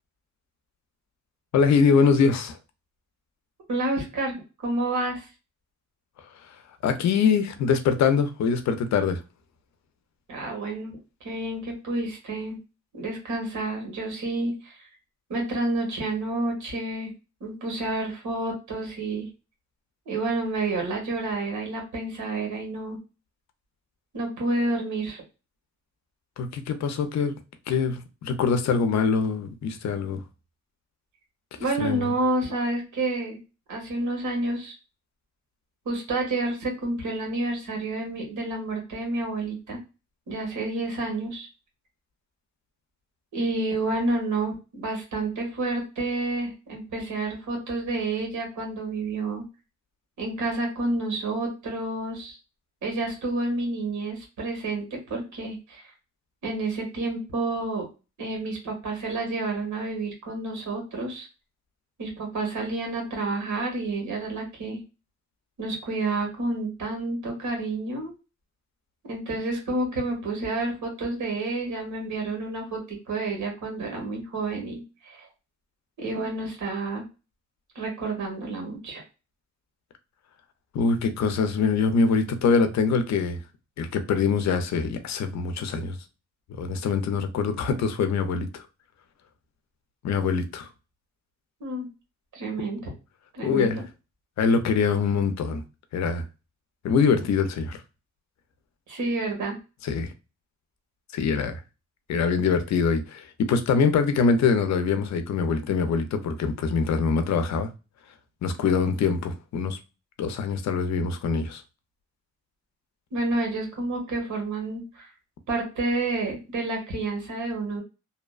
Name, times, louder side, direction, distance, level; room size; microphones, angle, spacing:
voice 1, 1.5-2.6 6.8-9.2 26.4-27.4 27.7-30.2 31.8-32.1 80.7-83.4 83.8-86.0 86.6-88.6 90.0-90.7 93.4-93.8 94.4-95.6 95.9-96.2 96.8-97.8 99.8-100.1 101.1-101.6 102.1-107.7 108.4-109.8 110.2-111.6, left 5 dB, 65° left, 0.5 m, -24 dB
voice 2, 3.7-4.4 4.6-5.3 10.3-12.6 12.9-14.8 15.3-17.1 17.4-19.3 20.1-23.0 24.1-25.2 31.6-33.4 33.7-34.8 35.8-39.8 40.3-41.5 43.3-49.4 50.2-52.4 52.8-55.8 56.4-57.9 58.2-61.3 62.0-64.8 65.6-68.1 69.1-75.3 76.0-77.0 77.7-79.0 91.6-91.9 92.3-92.9 93.3-93.8 98.9-99.6 113.1-115.1 115.5-117.8, right 2 dB, 75° right, 1.3 m, -29 dB
2.7 x 2.1 x 2.3 m
cardioid pair, 120°, 30 cm